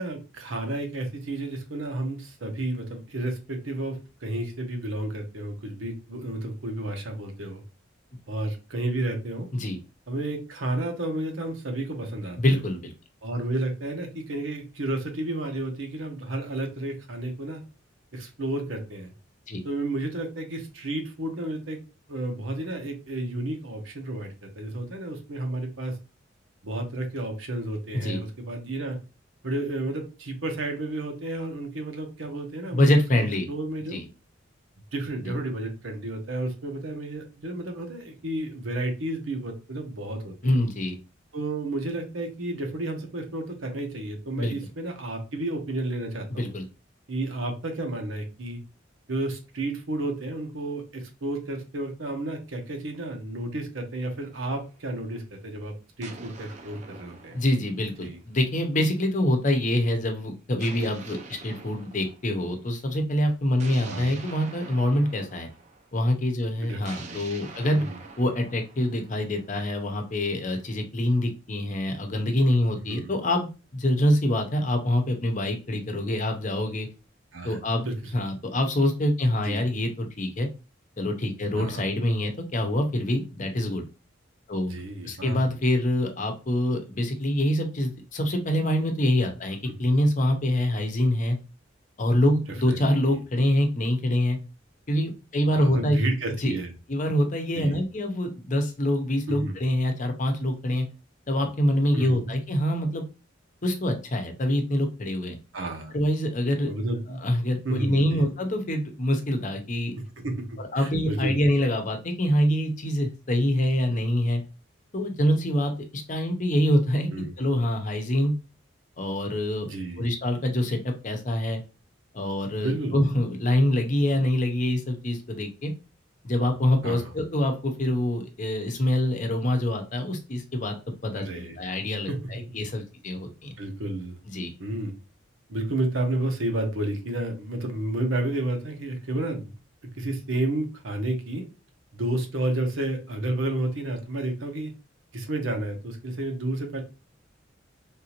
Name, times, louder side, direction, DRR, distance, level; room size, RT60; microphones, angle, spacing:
voice 1, 0.0-7.6 8.3-9.5 10.1-12.6 13.2-17.6 18.1-19.1 19.6-21.8 22.1-26.0 26.6-29.0 29.4-34.0 34.9-40.6 41.3-46.5 47.1-48.6 49.1-57.4 58.0-58.2 63.9-64.2 66.6-67.3 67.8-68.0 72.9-73.1 77.3-78.1 79.4-79.6 81.5-81.8 84.7-85.5 89.7-89.8 92.7-92.8 93.1-93.2 95.5-96.7 97.5-97.8 99.3-99.6 101.9-102.3 105.5-105.9 106.7-107.2 107.6-108.3 110.2-111.4 117.1-117.3 119.6-120.1 122.6-123.0 126.8-127.1 131.1-131.6 132.1-132.2 133.6-134.2 134.6-134.9 135.5-139.5 140.0-141.4 141.9-144.7 145.1-146.8, right 1 dB, 85° right, 3 dB, 1.0 m, -31 dB
voice 2, 12.4-12.9 19.5-19.6 28.0-28.2 32.7-33.5 33.9-34.0 40.4-41.0 44.4-44.5 46.3-46.7 57.3-65.5 65.9-67.8 68.2-76.9 77.4-77.8 78.1-80.5 81.0-83.8 84.5-84.8 85.0-91.4 92.0-94.4 94.9-96.0 96.4-96.5 96.9-100.9 101.3-103.0 103.6-105.4 105.9-106.7 107.1-109.9 110.6-114.4 114.9-118.3 119.0-119.7 120.0-121.6 122.1-125.7 126.2-130.8 131.0-131.2 131.6-133.5 134.3-134.5, left 1 dB, 40° left, 4 dB, 0.7 m, -25 dB
sound 1, 54.1-55.2 56.0-58.6 60.6-62.7 63.6-65.9 66.8-70.6, right 4 dB, 35° right, 0.5 m, -46 dB
3.5 x 2.6 x 2.9 m, 0.31 s
head